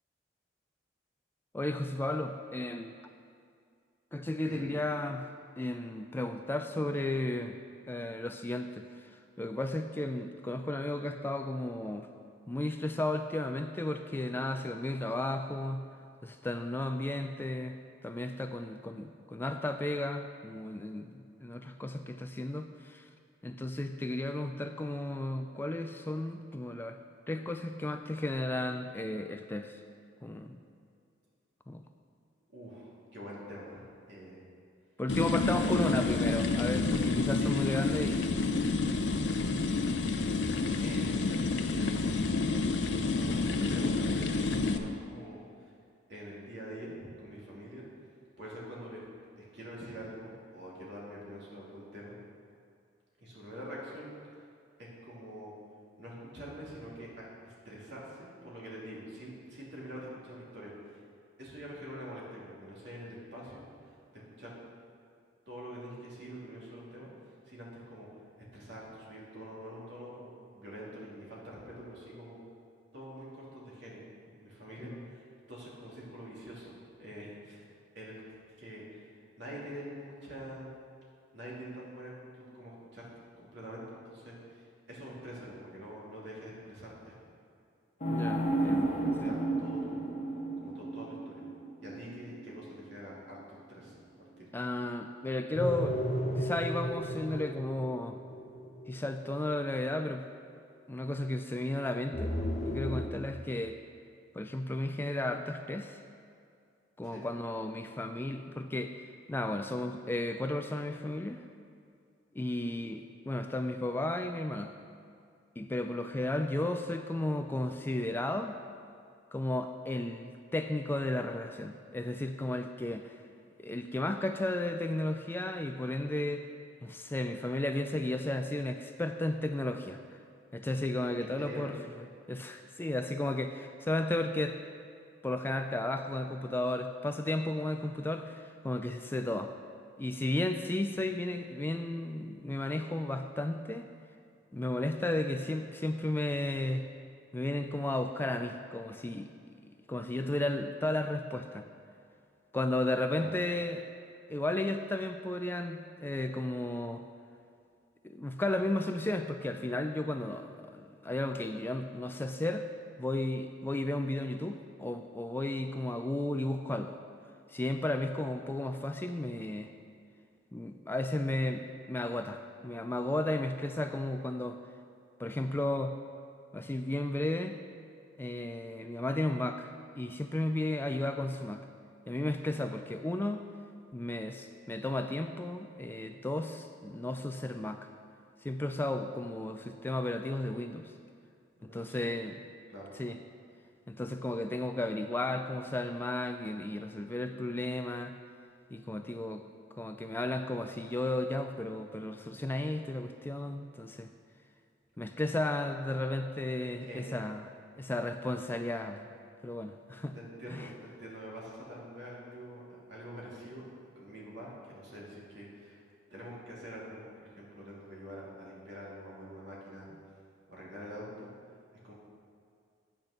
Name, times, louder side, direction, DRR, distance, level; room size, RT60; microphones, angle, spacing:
voice 1, 1.5-2.9 4.1-5.3 5.6-7.6 7.9-12.1 12.5-15.8 16.2-17.8 18.0-23.1 23.4-27.0 27.3-29.8 30.2-30.6 31.7-31.8 35.0-38.3 74.8-75.1 88.1-88.9 89.2-89.4 94.5-96.0 96.4-98.2 98.9-100.3 100.9-102.3 102.6-103.8 104.3-106.0 107.0-111.4 112.3-114.8 115.6-118.6 119.3-123.2 123.6-126.5 126.8-130.0 130.5-131.8 132.3-134.6 135.2-139.5 140.0-143.9 144.5-146.9 147.3-149.3 149.9-151.7 152.5-153.8 154.3-157.0 158.0-162.7 163.0-167.0 167.5-169.7 170.5-174.6 175.2-176.0 176.5-177.6 178.2-181.7 182.1-183.5 183.9-187.9 188.4-190.9 191.6-192.4 193.0-193.2 193.9-198.2 198.7-199.4 199.7-204.1 205.0-209.1 209.4-210.2 210.5-210.7, left 1 dB, 10° left, 6 dB, 0.3 m, -34 dB
voice 2, 32.5-34.4 35.6-36.0 37.4-37.9 40.8-42.3 43.1-45.7 46.1-47.8 48.4-49.0 49.4-52.2 53.2-54.4 54.8-55.5 56.0-61.0 61.4-64.5 65.5-68.1 68.5-72.4 72.9-74.0 74.4-76.7 77.0-77.7 77.9-78.2 78.6-80.7 81.3-83.0 83.4-87.1 89.0-90.1 90.6-91.5 91.8-93.4 93.7-94.5 107.0-107.2 112.5-112.7 131.2-131.7 153.1-153.3 191.6-192.1 192.7-192.9 206.8-207.0 210.1-215.8 216.1-219.9 220.5-221.3 221.8-221.9, equal, 65° right, -5 dB, 2.7 m, -46 dB
sound 1, 35.1-44.8, left 3 dB, 70° left, 0.6 m, -29 dB
sound 2, 88.0-93.1 95.5-99.5 102.1-103.0, right 1 dB, 40° left, 0.9 m, -33 dB
8.8 x 6.1 x 6.6 m, 2.3 s
head